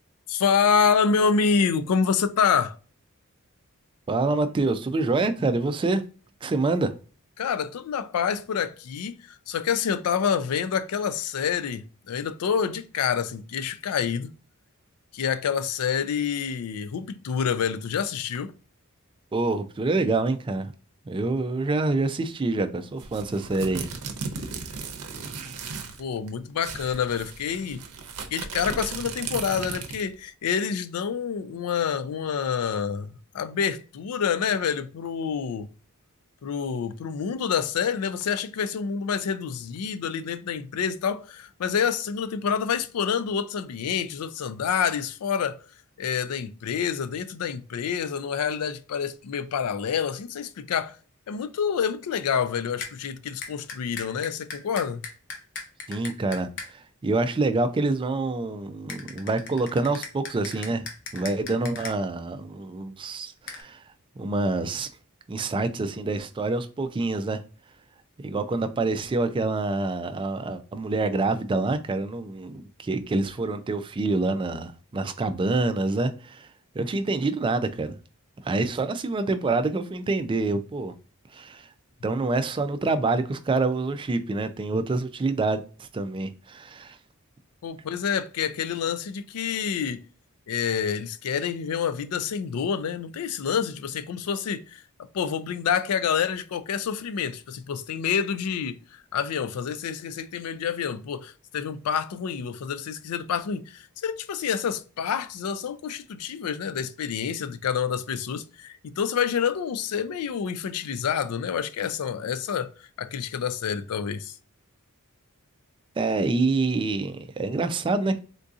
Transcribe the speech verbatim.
Fala, meu amigo, como você tá? Fala, Matheus. Tudo jóia, cara? E você? O que você manda? Cara, tudo na paz por aqui. Só que assim, eu tava vendo aquela série, eu ainda tô de cara, assim, queixo caído, que é aquela série Ruptura, velho. Tu já assistiu? Pô, Ruptura é legal, hein, cara? Eu, eu já, já assisti, já, cara. Sou fã dessa série aí. Pô, muito bacana, velho. Eu fiquei, fiquei de cara com a segunda temporada, né? Porque eles dão uma, uma abertura, né, velho, pro. pro, pro mundo da série, né? Você acha que vai ser um mundo mais reduzido ali dentro da empresa e tal, mas aí a segunda temporada vai explorando outros ambientes, outros andares, fora é, da empresa, dentro da empresa, numa realidade que parece meio paralela, assim, não sei explicar. É muito, é muito legal, velho. Eu acho que o jeito que eles construíram, né? Você concorda? Sim, cara. E eu acho legal que eles vão... Vai colocando aos poucos, assim, né? Vai dando uma, uns, umas insights, assim, da história aos pouquinhos, né? Igual quando apareceu aquela... A, a- a mulher grávida lá, cara, não- que, que eles foram ter o filho lá na, nas cabanas, né? Eu não tinha entendido nada, cara. Aí só na segunda temporada que eu fui entender. Eu, pô, então não é só no trabalho que os caras usam o chip, né? Tem outras utilidades também. Pô, pois é, porque é aquele lance de que é, eles querem viver uma vida sem dor, né? Não tem esse lance, tipo assim, é como se fosse, pô, vou blindar aqui a galera de qualquer sofrimento. Tipo assim, pô, você tem medo de avião, fazer você esquecer que tem medo de avião. Pô, você teve um parto ruim, vou fazer você esquecer do parto ruim. Você, tipo assim, essas partes, elas são constitutivas, né, da experiência de cada uma das pessoas. Então você vai gerando um ser meio infantilizado, né? Eu acho que é essa, essa a crítica da série, talvez. É, e é engraçado, né?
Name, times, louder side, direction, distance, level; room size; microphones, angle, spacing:
voice 1, 0.3-2.8 7.4-14.3 15.1-18.5 26.0-27.8 28.3-35.7 36.4-45.6 46.0-51.0 51.3-55.1 87.6-90.1 90.5-112.7 113.0-114.3, left 7 dB, 80° left, 0.4 m, -27 dB
voice 2, 4.1-6.0 6.4-6.9 19.3-20.7 21.1-23.9 24.4-24.8 55.9-60.9 61.1-63.8 64.2-64.9 65.3-67.4 68.2-76.5 76.7-78.0 78.4-80.9 81.3-81.7 82.0-87.0 116.0-118.2, right 3 dB, 20° right, 0.3 m, -26 dB
sound 1, 23.0-26.0 26.3-26.4 26.6-30.1, right 5 dB, 85° right, 0.6 m, -36 dB
sound 2, 52.8-52.9 53.4-56.7 58.9-61.9 63.5-63.6, left 5 dB, 55° left, 0.8 m, -37 dB
3.7 x 2.6 x 2.3 m
head